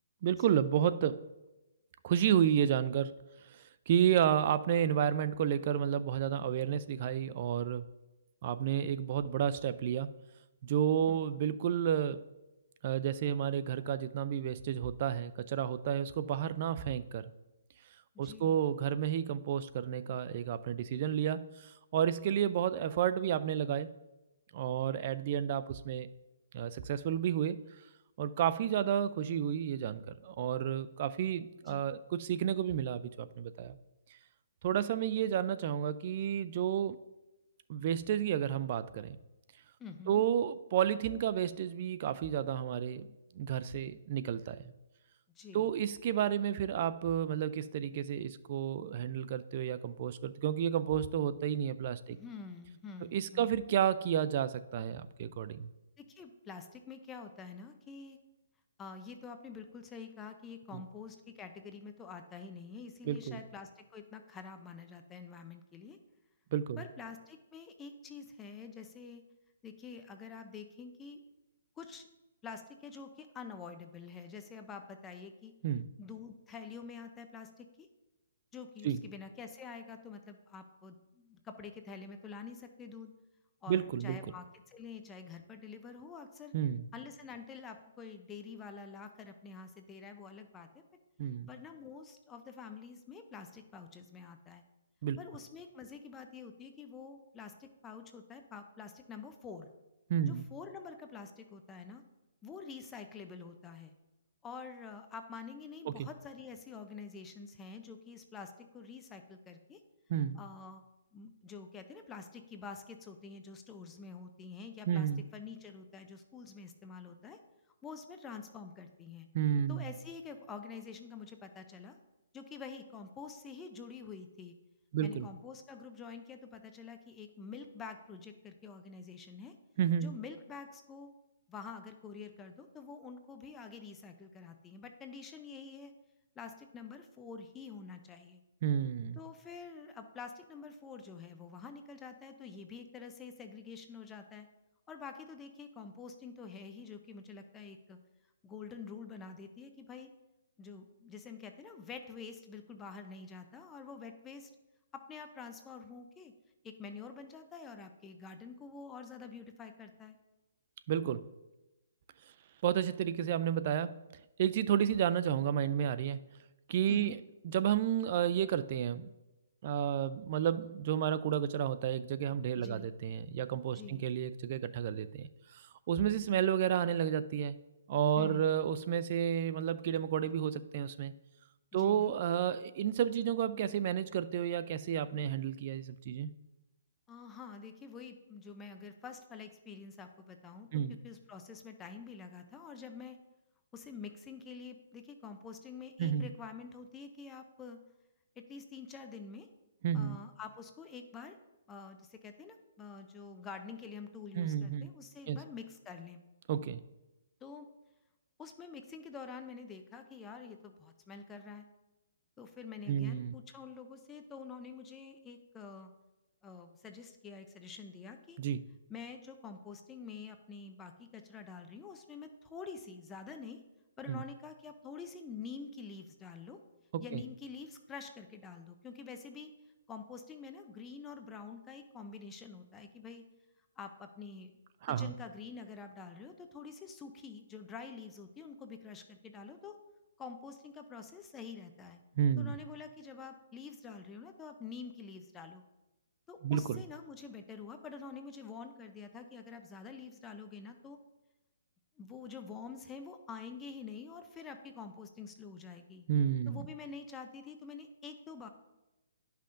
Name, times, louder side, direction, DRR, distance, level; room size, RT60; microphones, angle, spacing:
voice 1, 0.2-1.2 2.0-3.1 3.9-7.9 8.4-10.1 10.6-12.2 12.8-17.3 18.2-23.9 24.5-26.1 26.5-27.6 28.2-33.8 34.6-37.0 37.7-39.2 40.1-43.1 43.3-44.7 45.5-52.2 53.1-55.7 60.7-60.8 63.1-63.4 66.5-66.8 75.6-75.9 78.8-79.0 83.7-84.2 86.5-86.8 91.2-91.5 95.0-95.2 100.1-100.4 105.9-106.1 110.1-110.4 114.9-115.2 119.3-120.0 124.9-125.3 129.8-130.1 138.6-139.2 160.9-161.2 162.6-164.0 164.4-166.2 166.7-167.2 167.4-169.1 169.6-175.6 175.9-177.6 177.9-181.1 181.7-186.3 190.7-191.0 196.0-196.3 199.8-200.2 204.4-204.9 205.3-205.4 206.5-206.8 212.9-213.3 218.4-218.6 224.1-224.2 226.9-227.2 234.8-235.1 242.2-242.6 246.4-246.8 256.1-256.7, right 9 dB, 40° right, 14 dB, 0.3 m, -31 dB
voice 2, 18.1-18.6 31.7-31.8 39.8-40.2 45.4-45.7 52.0-53.5 56.0-58.2 58.8-66.0 66.8-69.2 69.6-71.2 71.8-72.1 72.4-75.5 76.0-77.9 78.5-83.1 83.6-86.5 86.9-90.8 91.5-94.6 95.2-99.7 100.3-102.0 102.4-103.9 104.4-109.8 110.3-110.8 111.1-117.4 117.8-119.3 119.7-122.0 122.3-124.5 125.0-129.5 130.0-131.1 131.5-135.9 136.4-138.4 139.2-144.5 144.9-148.0 148.4-150.1 150.6-154.5 154.9-156.3 156.6-160.2 166.9-167.2 172.6-172.9 173.7-174.0 178.2-178.6 181.7-182.2 187.1-193.2 193.7-197.8 198.4-199.5 199.9-201.4 201.7-206.2 207.4-207.7 208.4-211.6 212.4-215.9 216.4-218.4 218.9-223.6 224.0-226.6 227.0-229.5 229.9-233.2 233.8-234.6 234.9-239.8 240.2-242.0 242.4-245.6 246.3-251.0 252.0-256.1 256.5-258.5, left 5 dB, 15° left, 6 dB, 0.5 m, -47 dB
11.0 x 5.6 x 2.6 m, 1.0 s
hypercardioid pair, 155°, 0 cm